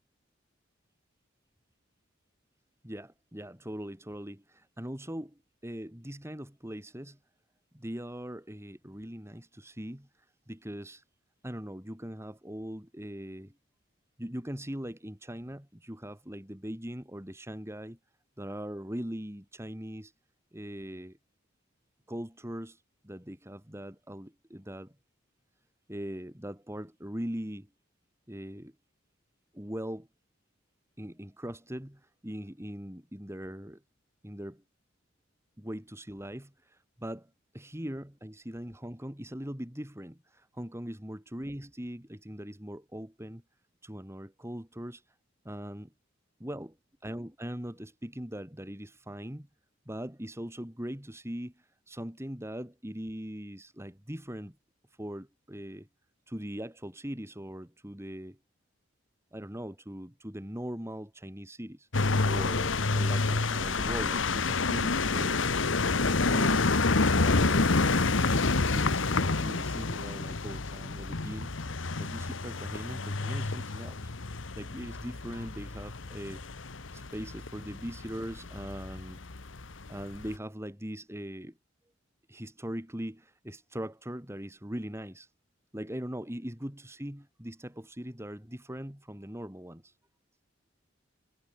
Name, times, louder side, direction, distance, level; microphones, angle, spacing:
voice 1, 2.8-7.2 7.7-11.0 11.4-13.5 14.2-18.0 18.4-20.1 20.5-21.2 22.1-24.9 25.9-27.7 28.3-28.7 29.5-30.1 31.0-33.8 34.2-34.6 35.6-43.4 43.8-45.2 45.4-45.9 46.4-46.7 47.0-49.5 49.9-54.6 55.0-55.9 56.3-58.4 59.3-61.9 62.2-65.8 66.0-66.8 67.1-67.9 68.2-74.1 74.5-76.7 76.9-79.2 79.9-81.6 82.3-85.3 85.7-89.9, equal, 15° right, 2.7 m, -41 dB
sound 1, 61.9-80.3, left 3 dB, 80° left, 1.3 m, -29 dB
head